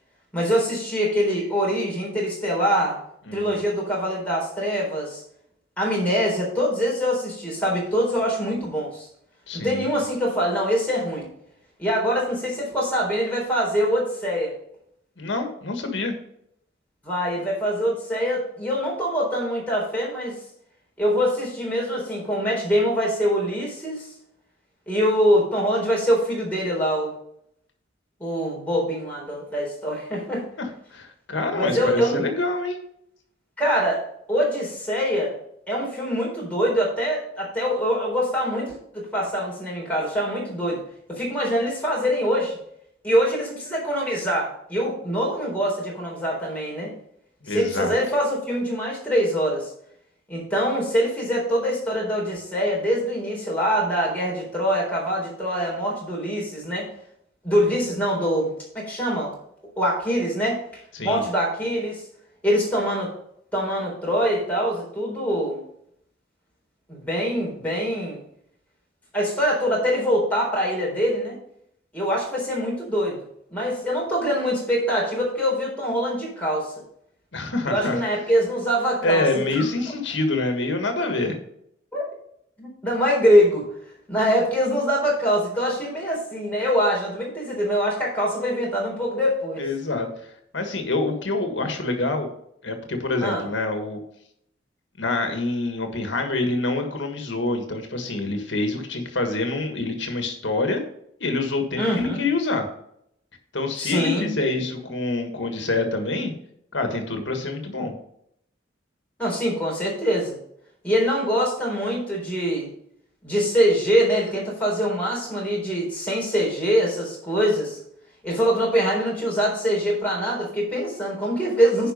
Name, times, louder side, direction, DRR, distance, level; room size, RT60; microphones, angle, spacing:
voice 1, 0.3-3.0 3.3-5.2 5.8-9.1 9.6-11.3 11.8-14.5 17.0-20.4 21.0-24.1 24.9-27.1 28.2-30.4 31.5-32.2 33.6-35.3 35.7-40.8 41.1-42.6 43.0-46.9 47.5-49.7 50.3-56.9 57.4-59.3 59.8-60.6 61.0-62.0 62.4-63.1 63.5-65.6 66.9-68.2 69.1-71.4 71.9-73.2 73.5-76.7 77.7-79.4 81.9-82.1 82.6-83.7 84.1-89.6 93.2-93.4 101.8-102.2 103.8-104.3 109.2-110.4 110.8-112.7 113.2-117.8 118.2-121.9, equal, 10° left, -4 dB, 4.0 m, -24 dB
voice 2, 3.3-3.6 9.5-10.0 15.2-16.1 30.6-32.8 47.4-47.9 60.9-61.2 77.3-78.0 79.0-81.4 89.6-90.3 90.5-92.3 92.6-94.0 95.0-100.8 101.2-102.7 103.5-106.3 106.7-107.9, left 2 dB, 70° left, 5 dB, 1.6 m, -26 dB
10.0 x 5.1 x 5.3 m, 0.72 s
head